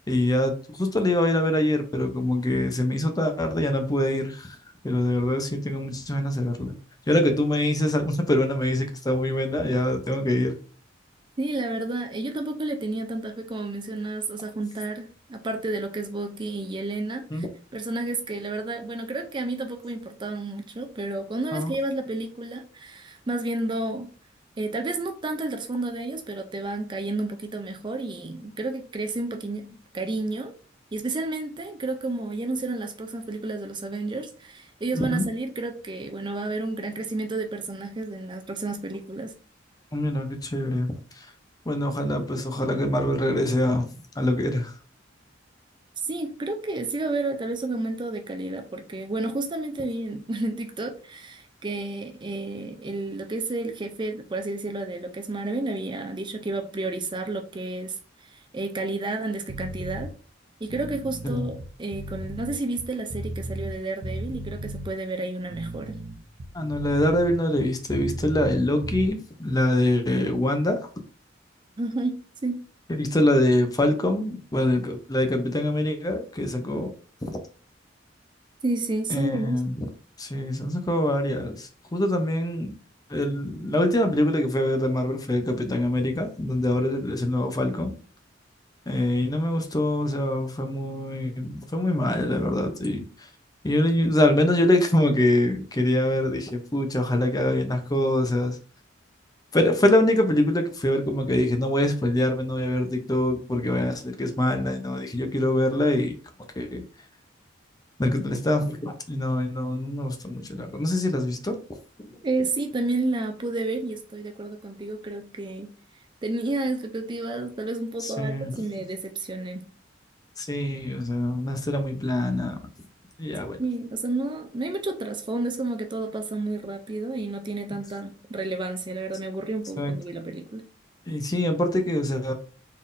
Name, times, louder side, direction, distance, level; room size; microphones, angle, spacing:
voice 1, 0.1-4.6 4.8-6.8 7.1-10.5 17.3-17.5 21.5-21.7 34.9-35.3 39.9-41.3 41.7-43.8 44.2-44.7 61.2-61.5 66.5-70.8 72.9-76.9 77.2-77.3 79.1-79.9 80.2-82.7 83.1-87.9 88.9-93.3 93.6-98.6 99.5-106.1 106.6-106.8 108.0-111.6 118.0-118.6 120.4-122.6 123.2-123.6 129.8-129.9 131.1-132.3, left 1 dB, 20° left, 0.6 m, -24 dB
voice 2, 11.4-17.5 17.7-24.1 24.6-30.5 30.9-39.3 46.0-60.1 60.6-66.0 71.8-72.6 78.6-79.6 112.2-115.7 116.2-119.7 123.6-130.7, right 2 dB, 25° right, 0.4 m, -31 dB
sound 1, 59.5-60.1 60.6-63.8 64.0-64.9 65.4-68.6 68.8-69.1, right 1 dB, 80° right, 0.7 m, -35 dB
4.3 x 3.6 x 2.6 m
head